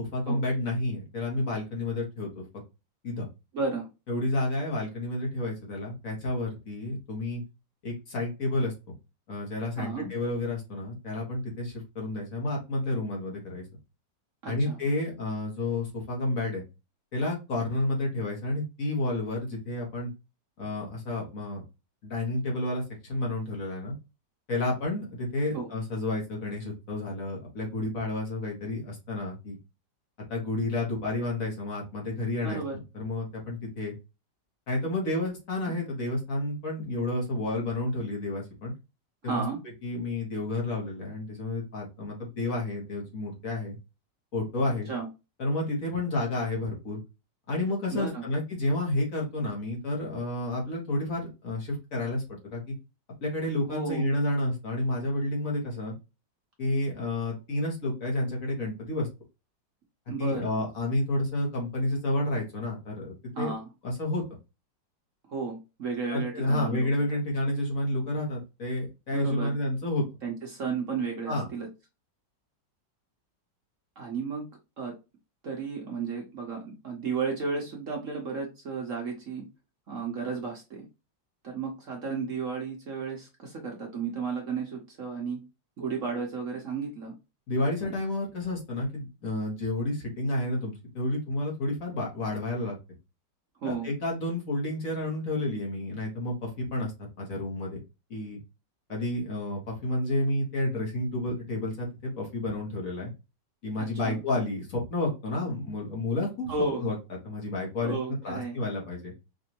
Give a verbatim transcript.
Sofa cum bed नाहीये. त्याला मी बाल्कनीमध्ये ठेवतो फक्त तिथं. बरं. एवढी जागा आहे बाल्कनीमध्ये ठेवायचं त्याला. त्याच्यावरती तुम्ही एक साइड टेबल असतो. अ, ज्याला सेंटर हां. टेबल वगैरे असतो ना, त्याला पण तिथे शिफ्ट करून द्यायचं. मग आतमधल्या रूमांमध्ये करायचं. आणि अच्छा. ते अ, जो सोफा कम बेड आहे, त्याला कॉर्नरमध्ये ठेवायचं आणि ती वॉलवर जिथे आपण अ, असा अ, डायनिंग टेबलवाला सेक्शन बनवून ठेवलेला आहे ना, त्याला आपण तिथे हो. अ, सजवायचं. गणेश उत्सव झालं, आपल्या गुढीपाडवाचं काहीतरी असतं ना, की आता गुढीला दुपारी बांधायचं, मग आतमध्ये घरी बरोबर. आणायचं. तर मग ते आपण तिथे नाहीतर मग देवस्थान आहे, तर देवस्थान पण एवढं असं वॉल बनवून ठेवली आहे देवाची पण. ते हां. मस्तपैकी मी देवघर लावलेलं आहे आणि त्याच्यामध्ये पाच मतलब देव आहे, देवाची मूर्ती आहे, फोटो आहे. अच्छा. तर मग तिथे पण जागा आहे भरपूर. आणि मग कसं बरं. असतं ना, की जेव्हा हे करतो ना मी, तर अ, आपल्याला थोडीफार अ, शिफ्ट करायलाच पडतं. का की आपल्याकडे लोकांचं हो. येणं-जाणं असतं आणि माझ्या बिल्डिंगमध्ये कसं, की अ, तीनच लोकं आहेत ज्यांच्याकडे गणपती बसतो. का की अ, बरं. आम्ही थोडंसं कंपनीच्या जवळ राहायचो ना, तर तिथे हां. असं होतं. हो. तर वेगळ्या-वेगळ्या ते हां, ठिकाणाहून लोकं वेगळ्या-वेगळ्या येतात. ठिकाणाच्या हिशोबाने लोकं राहतात. ते त्या बरोबर. हिशोबाने त्यांचं होतं. त्यांचे सण पण वेगळे हां. असतीलच. आणि मग अ, तरी म्हणजे बघा अ, दिवाळीच्या वेळेस सुद्धा आपल्याला बऱ्याच अ, जागेची अ, गरज भासते. तर मग साधारण दिवाळीच्या वेळेस कसं करता तुम्ही? तर मला गणेश उत्सव आणि गुढीपाडव्याचं वगैरे सांगितलं. दिवाळीच्या पण टाईमावर कसं असतं ना, की अ, जेवढी सिटिंग आहे ना तुमची, तेवढी तुम्हाला थोडीफार वा वाढवायला लागते. तर हो. एखाद दोन फोल्डिंग चेअर आणून ठेवलेली आहे मी. नाहीतर मग पफी पण असतात माझ्या रूममध्ये, की कधी अ, पफी म्हणजे मी त्या ड्रेसिंग टूबल टेबलचा तिथे पफी बनवून ठेवलेला आहे, की माझी अच्छा. बायको आली स्वप्न बघतो ना, मु मुलं खूप हो, स्वप्न बघतात. तर माझी बायको आली, हो. तिला खरं त्रास आहे. नाही व्हायला पाहिजे.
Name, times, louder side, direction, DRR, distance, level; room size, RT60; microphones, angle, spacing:
voice 1, 0.0-2.4 3.0-3.2 4.1-7.4 7.8-8.9 9.3-13.7 14.5-16.6 17.1-20.1 20.6-21.6 22.0-23.9 24.5-29.6 30.3-33.9 34.7-38.7 39.2-39.4 39.8-43.8 44.3-44.9 45.4-47.0 47.5-52.7 53.2-55.9 56.6-59.1 60.2-63.5 63.8-64.2 66.1-70.0 71.3-71.5 87.5-92.7 93.6-96.9 97.2-97.8 98.1-98.4 98.9-103.1 103.6-106.5 106.8-107.0 107.2-108.0 108.2-109.1, left 1 dB, 50° left, -2 dB, 1.7 m, -30 dB
voice 2, 3.5-3.9 9.8-10.1 14.4-14.8 25.5-25.7 32.4-32.8 39.2-39.6 44.9-45.1 47.9-48.2 53.7-54.1 60.1-60.6 63.4-63.6 65.3-67.2 69.1-69.6 70.2-71.7 74.0-74.5 74.8-74.9 75.4-79.4 79.9-80.8 81.4-85.4 85.8-87.1 87.8-87.9 93.6-93.9 103.8-104.2 106.5-106.8 107.8-108.6, right 4 dB, 50° right, 0 dB, 1.2 m, -33 dB
5.1 x 2.7 x 2.9 m, 0.27 s
omnidirectional pair, 1.9 m